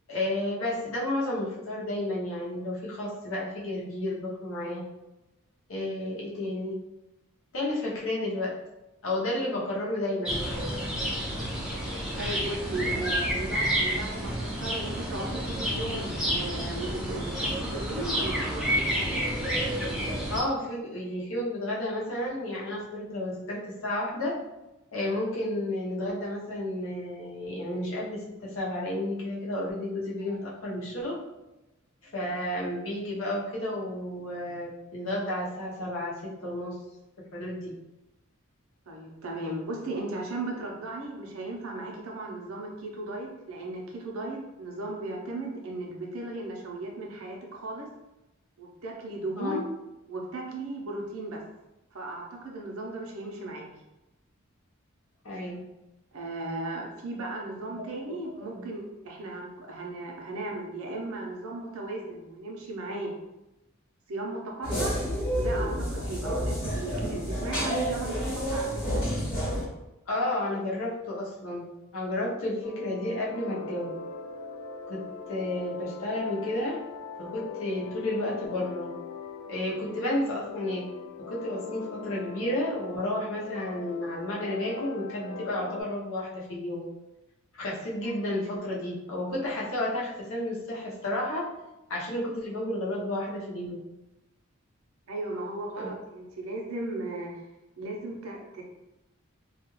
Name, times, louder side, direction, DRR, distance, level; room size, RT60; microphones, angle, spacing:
voice 1, 0.1-4.8 5.7-6.8 7.5-8.5 9.0-10.5 20.3-24.4 24.9-31.2 32.0-36.8 37.3-37.7 49.4-49.7 55.2-55.7 57.7-57.9 58.5-58.7 70.1-71.6 71.9-74.0 74.9-76.8 77.2-78.9 79.5-80.9 81.2-86.8 87.6-91.5 91.9-93.8 95.8-95.9, left 1 dB, 70° left, -5 dB, 0.8 m, -32 dB
sound 1, 10.3-20.4, equal, 5° right, 0.5 m, -30 dB
voice 2, 12.2-19.2 38.9-47.9 48.6-49.7 50.1-51.4 51.9-53.7 56.1-63.1 64.1-65.0 65.3-69.0 95.1-97.4 97.8-98.6, right 2 dB, 80° right, 0 dB, 0.7 m, -36 dB
sound 2, 64.6-69.6, equal, 25° left, 1.1 m, -29 dB
sound 3, 72.6-85.8, left 4 dB, 85° left, 0.3 m, -41 dB
2.4 x 2.3 x 3.0 m, 0.98 s
head